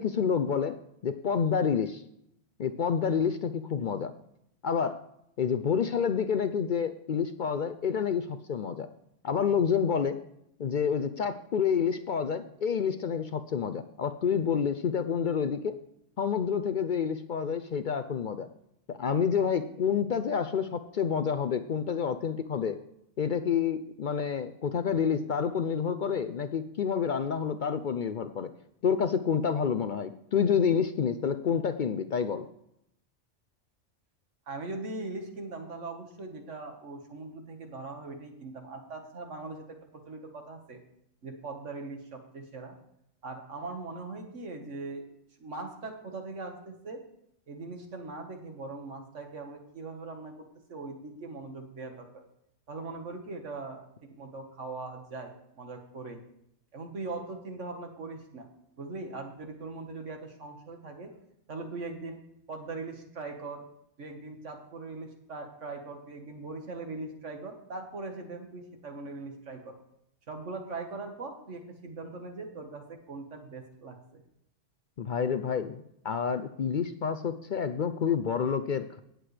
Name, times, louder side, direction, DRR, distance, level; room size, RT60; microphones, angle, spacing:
voice 1, 0.0-2.0 2.6-4.1 4.6-5.0 5.4-8.9 9.2-10.2 10.6-15.8 16.2-18.5 18.9-22.8 23.2-28.5 28.8-32.5 75.0-79.0, left 7 dB, 55° left, 10 dB, 0.6 m, -28 dB
voice 2, 34.5-40.8 41.2-42.8 43.2-45.0 45.4-47.0 47.5-52.2 52.7-56.2 56.7-58.5 58.8-61.1 61.5-62.2 62.5-63.6 64.0-69.7 70.3-74.2, right 3 dB, 85° right, 4 dB, 1.9 m, -40 dB
17.0 x 7.6 x 3.3 m, 0.76 s
omnidirectional pair, 1.2 m